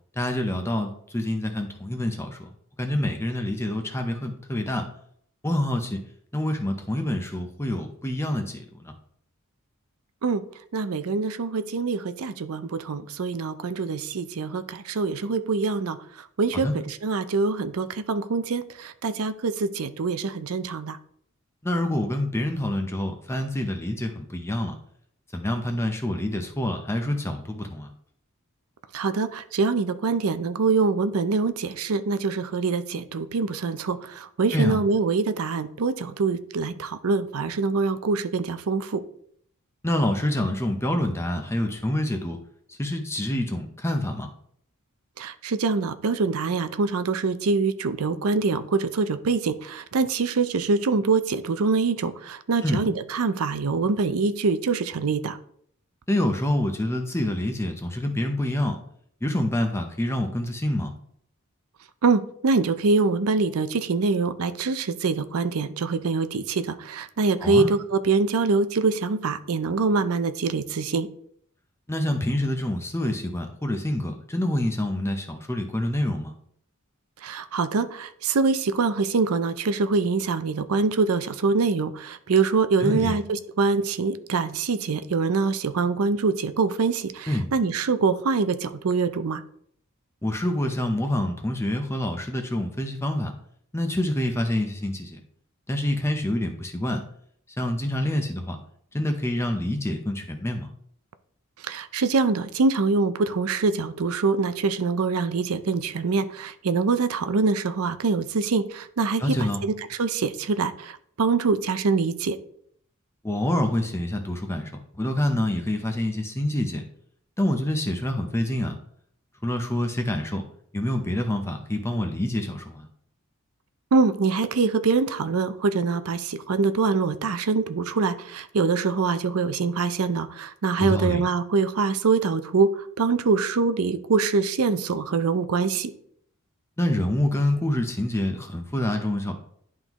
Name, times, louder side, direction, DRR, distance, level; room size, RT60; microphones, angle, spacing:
voice 1, 0.2-2.4 2.8-4.9 5.4-6.0 6.3-8.9 16.5-16.8 21.6-24.8 25.3-27.9 34.5-34.8 39.8-42.4 42.7-44.3 52.6-52.9 56.1-58.8 59.2-60.9 67.4-67.7 71.9-76.3 82.8-83.2 87.3-87.5 90.2-93.3 93.7-95.2 95.7-97.0 97.6-98.6 98.9-100.7 109.2-109.6 113.2-114.7 115.0-116.8 117.4-118.8 119.4-120.4 120.7-122.9 130.8-131.2 136.8-139.3, left 1 dB, 10° left, 5 dB, 0.6 m, -26 dB
voice 2, 10.7-16.0 16.4-21.0 28.9-39.0 45.2-55.4 62.0-71.1 77.2-89.4 101.6-109.4 109.6-112.4 123.9-135.9, right 4 dB, 80° right, 12 dB, 0.5 m, -24 dB
11.0 x 3.8 x 3.0 m, 0.65 s
head